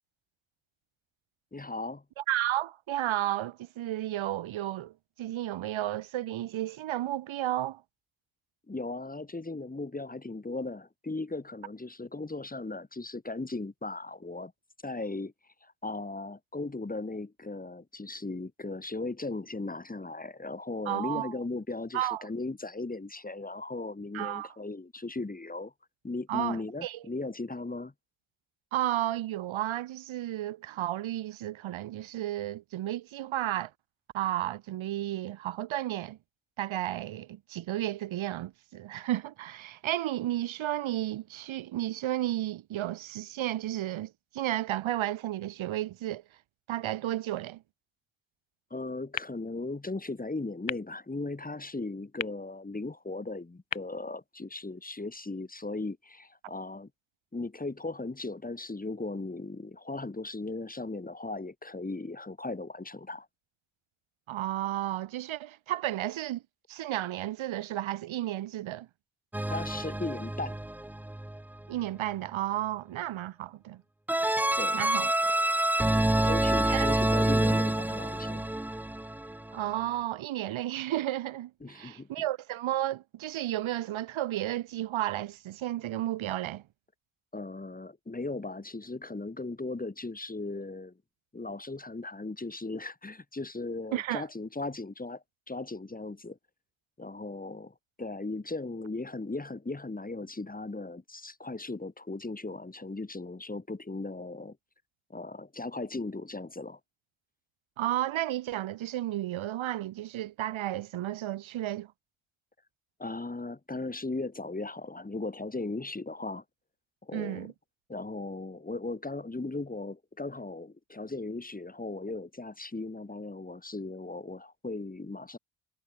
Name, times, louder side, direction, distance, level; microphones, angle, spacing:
voice 1, 1.5-2.0 8.7-14.5 14.8-15.3 15.6-25.7 26.0-27.9 48.7-56.9 57.3-63.3 69.5-70.6 74.6-74.8 76.2-78.5 81.6-82.2 87.3-91.0 91.3-96.4 97.0-104.6 105.1-106.8 113.0-116.4 117.0-117.5 117.9-125.4, left 2 dB, 15° left, 3.2 m, -37 dB
voice 2, 2.2-4.9 5.2-7.8 20.8-21.3 21.9-22.3 24.1-24.5 26.3-27.0 28.7-33.7 34.1-36.2 36.6-46.2 46.7-47.6 64.3-66.4 66.7-68.9 71.7-73.8 74.7-75.1 76.7-76.9 79.5-86.6 93.9-94.3 107.8-111.9 117.1-117.5, right 14 dB, 70° right, 1.5 m, -32 dB
sound 1, 49.1-55.1, left 11 dB, 65° left, 2.8 m, -43 dB
sound 2, 69.3-71.4 74.1-79.6, right 1 dB, 5° right, 0.5 m, -27 dB
supercardioid pair, 75°, 49 cm